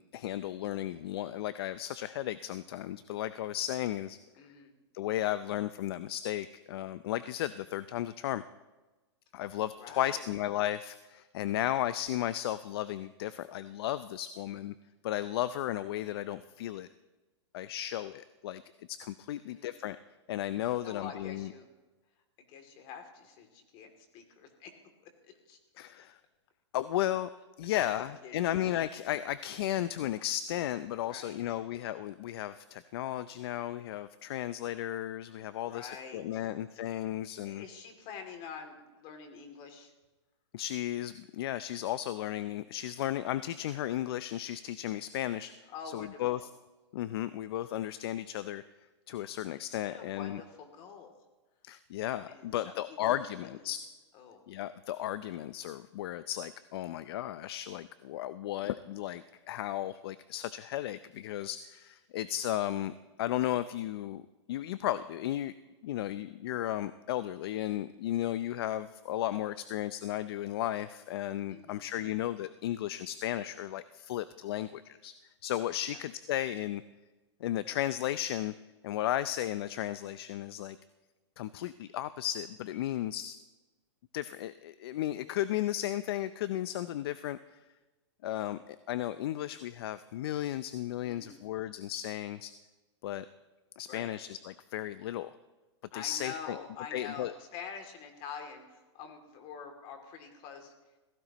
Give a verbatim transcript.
handle learning one like, I have such a headache sometimes, but like I was saying is the way I've learned from that mistake, um, like you said, the third time's a charm. I've loved twice in Right. my life, and now I see myself loving different. I love this woman, but I love her in a way that I don't feel it. I show it. Like it's completely Mhm. different, and I know that Oh, I'm I guess being. you I guess you have to since you can't speak her language. Uh, well, I'm yeah, and I kidding. mean, I, c- I I can to an extent, but also, you Right. know, we have we we have technology now. We have translators. We have all this Right. equipment and things, and Is she planning on learning English? she's yeah, she's also learning. She's learning. I'm teaching her English, and she's teaching me Spanish. Oh, So we both, wonderful. hmm we both understand each other to a certain What extent, a and wonderful goal. yeah, And but the something to live with. arguments, Oh, yeah, the arguments are where it's like, oh my gosh, like wha- what, like how, like such a headache because it's um, I don't know if you you you probably do, and you you know you, you're um elderly, and you know you have a lot more experience than I do in life, and I'm mhm. sure you know that English and Spanish are like flipped languages. So what she could Right. say in in the translation and what I say in the translation is like completely opposite, but it means different. It, it, it mean it could mean the same thing. It could mean something different. Um, I know English we have millions and millions of Mhm. words and sayings, but Right. Spanish is like very little. But they I say things. know, But I they but know. Spanish and Italian, um, or are pretty close.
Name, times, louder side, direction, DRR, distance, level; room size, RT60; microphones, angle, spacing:
voice 1, 0.0-4.2 4.9-8.4 9.3-14.7 15.0-16.9 17.5-20.0 20.3-21.5 25.8-26.2 26.7-27.3 27.6-37.6 40.5-45.5 45.9-46.4 46.9-48.6 49.1-50.4 51.6-53.9 54.5-62.9 63.2-64.2 64.5-65.5 65.8-75.1 75.4-76.8 77.4-78.5 78.8-80.8 81.4-83.4 84.1-87.6 88.2-92.5 93.0-93.3 93.8-95.4 95.9-96.6 96.9-97.3, left 13 dB, 55° left, 14 dB, 0.6 m, -34 dB
voice 2, 4.4-4.7 9.8-10.3 19.4-19.7 20.8-21.7 22.5-24.7 25.5-25.6 27.9-28.5 31.0-31.4 35.6-36.5 37.4-39.9 45.7-46.2 49.5-51.1 52.3-53.0 53.4-53.6 54.1-54.4 71.5-71.8 75.9-76.0 91.0-91.4 93.9-94.1 95.9-100.7, left 6 dB, 35° left, 5 dB, 2.7 m, -46 dB
24.0 x 17.0 x 3.0 m, 1.2 s
hypercardioid pair, 145°, 15 cm